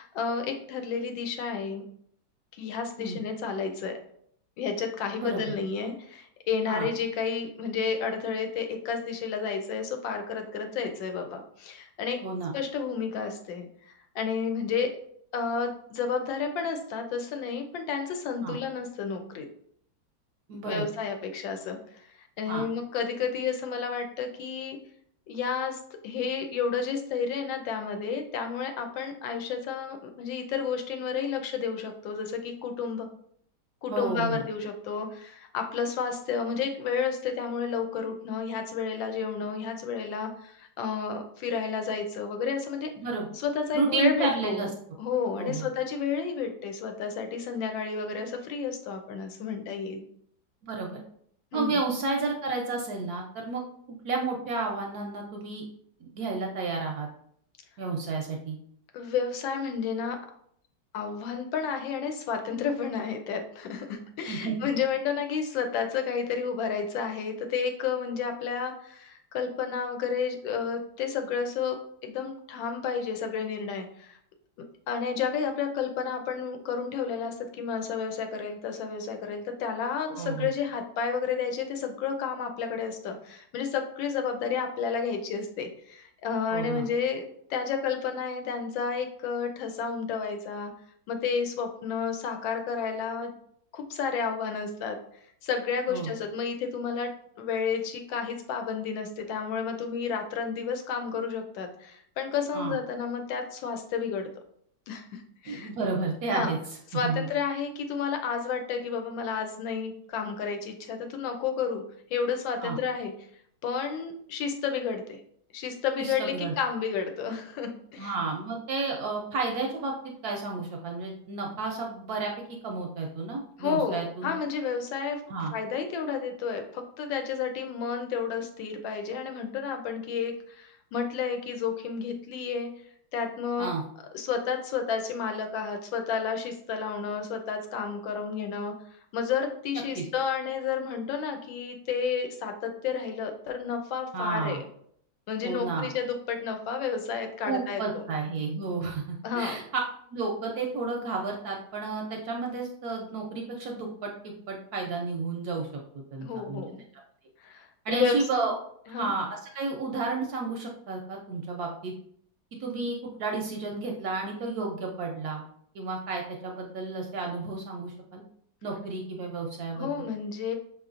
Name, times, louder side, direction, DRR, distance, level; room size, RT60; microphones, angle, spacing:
voice 1, 0.0-1.8 2.6-4.0 4.6-12.2 12.5-14.9 15.3-19.5 20.6-24.8 25.3-33.1 33.8-42.9 43.3-44.7 45.0-50.0 51.5-51.8 58.9-60.2 60.9-71.8 72.0-74.2 74.9-87.2 87.5-90.7 91.1-93.3 93.7-95.0 95.4-97.1 97.4-104.3 104.9-105.7 106.3-106.5 106.9-111.8 112.1-113.1 113.6-115.2 115.5-118.1 123.6-125.2 125.5-132.7 133.1-133.7 134.1-138.7 139.1-144.6 145.3-148.0 149.2-149.6 156.2-156.8 157.4-158.5 158.9-159.1 169.7-170.6, left 6 dB, 85° left, 5 dB, 1.4 m, -31 dB
voice 2, 12.2-12.5 18.4-18.6 20.5-20.8 22.5-22.6 33.9-34.4 43.0-43.3 43.7-44.7 45.4-45.7 50.6-51.0 51.5-53.6 54.0-55.6 56.2-57.1 57.8-58.6 64.3-64.5 80.1-80.5 86.5-86.8 95.9-96.1 102.5-102.8 105.5-106.6 107.0-107.3 112.6-112.8 116.0-116.5 118.0-119.9 120.2-122.3 122.6-124.3 125.3-125.5 133.6-133.8 139.9-140.1 144.1-144.6 145.4-145.9 147.5-149.6 150.1-155.7 155.9-156.6 157.8-158.5 159.0-161.9 162.6-165.5 165.7-168.2 168.6-170.1, right 3 dB, 70° right, 1 dB, 0.9 m, -31 dB
5.8 x 3.0 x 2.4 m, 0.66 s
omnidirectional pair, 2.0 m